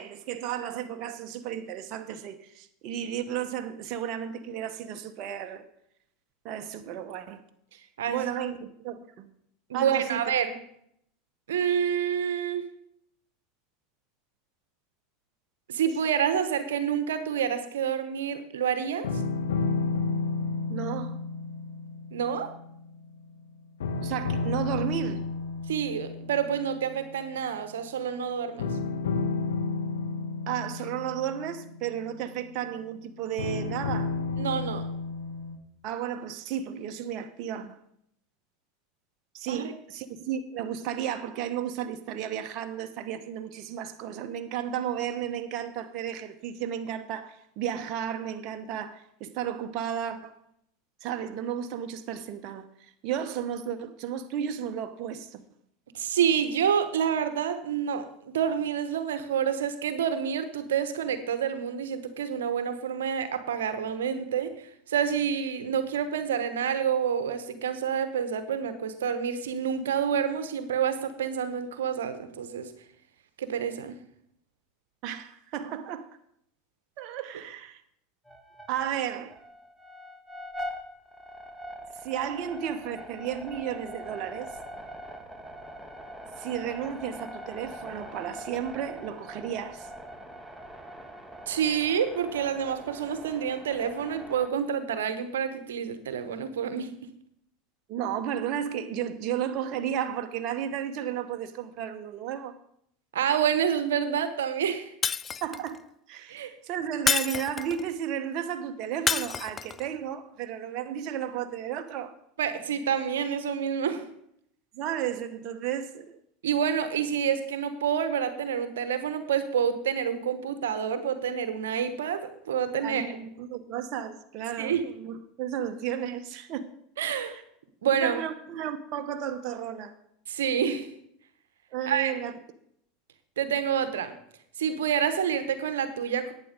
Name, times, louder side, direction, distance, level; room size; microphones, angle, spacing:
voice 1, 0.0-5.7 6.4-7.4 8.1-9.3 9.7-10.2 20.7-21.2 24.0-25.3 30.5-34.2 35.8-37.8 39.3-50.4 51.0-55.4 75.0-76.1 77.0-77.8 78.7-79.4 82.0-84.6 86.4-89.9 97.9-102.6 105.4-105.8 106.1-112.1 114.7-116.2 122.8-126.7 127.3-127.4 128.0-130.0 131.7-132.4, right 9 dB, 55° right, 0.9 m, -33 dB
voice 2, 9.7-10.6 11.5-12.6 15.7-19.1 22.1-22.6 25.7-28.7 34.4-34.9 39.5-39.7 55.9-64.5 64.9-72.7 73.4-73.9 91.5-96.9 103.1-104.9 106.3-106.5 112.4-114.0 116.4-123.0 124.6-124.8 127.0-127.4 127.8-128.2 130.3-130.9 131.9-132.2 133.4-134.1 134.6-136.3, right 8 dB, 85° right, 1.0 m, -28 dB
sound 1, 19.0-23.4 23.8-27.1 28.6-32.6 33.4-35.6, left 4 dB, 85° left, 1.3 m, -32 dB
sound 2, 78.3-79.0 79.3-94.5, equal, ahead, 1.5 m, -42 dB
Shatter, 105.0-105.8 107.1-107.9 109.1-109.8, left 6 dB, 25° left, 0.3 m, -28 dB
10.5 x 9.1 x 5.2 m
hypercardioid pair, 95°, 0 cm